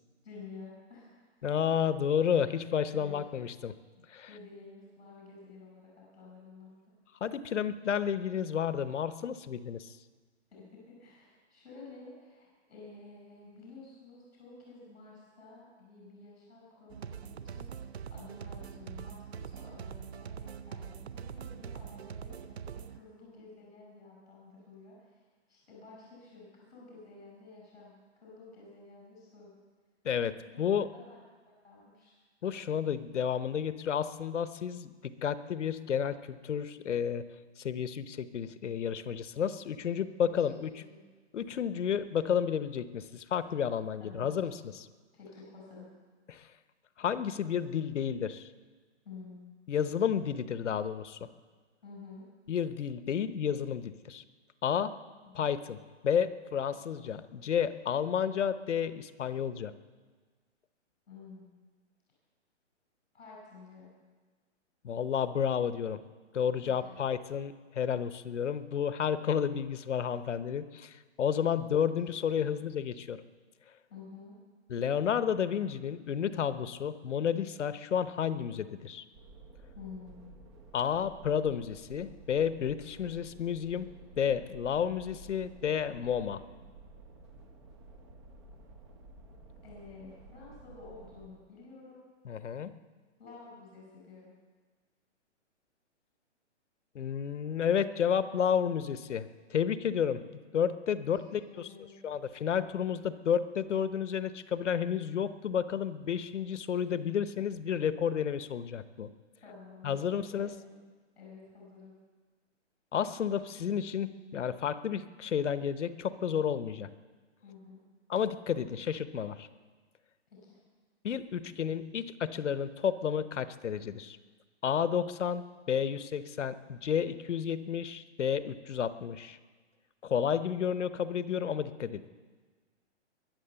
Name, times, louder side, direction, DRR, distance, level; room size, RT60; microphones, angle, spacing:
voice 1, 0.2-1.4 2.9-3.2 4.3-6.9 10.5-27.9 28.2-29.5 30.4-31.2 31.6-32.1 40.3-41.0 44.0-44.4 45.1-45.9 49.0-49.4 51.8-52.2 61.1-61.5 63.1-63.9 66.7-66.9 72.3-72.5 73.9-74.4 79.7-80.2 89.6-92.1 93.2-94.3 101.1-102.0 109.4-110.1 110.3-110.8 111.2-111.9 117.4-117.8 120.3-120.6, left 4 dB, 55° left, -3 dB, 5.4 m, -51 dB
voice 2, 1.4-3.7 4.1-4.3 7.2-9.9 30.0-30.9 32.4-37.2 37.6-40.7 41.3-44.9 46.3-46.4 47.0-48.5 49.7-51.2 52.5-54.2 54.6-54.9 55.3-55.8 56.0-59.7 64.8-66.0 66.3-73.2 74.7-79.0 80.7-83.9 84.2-86.4 92.3-92.7 96.9-101.7 102.0-109.1 109.8-110.5 112.9-116.9 118.1-119.5 121.0-124.2 124.6-129.4 130.0-132.0, left 8 dB, 75° left, 13 dB, 0.9 m, -31 dB
sound 1, 16.9-23.0, right 7 dB, 60° right, 0.7 m, -43 dB
sound 2, 79.1-91.3, right 2 dB, 25° right, 1.1 m, -53 dB
22.0 x 7.6 x 6.9 m, 1.4 s
hypercardioid pair, 175°, 36 cm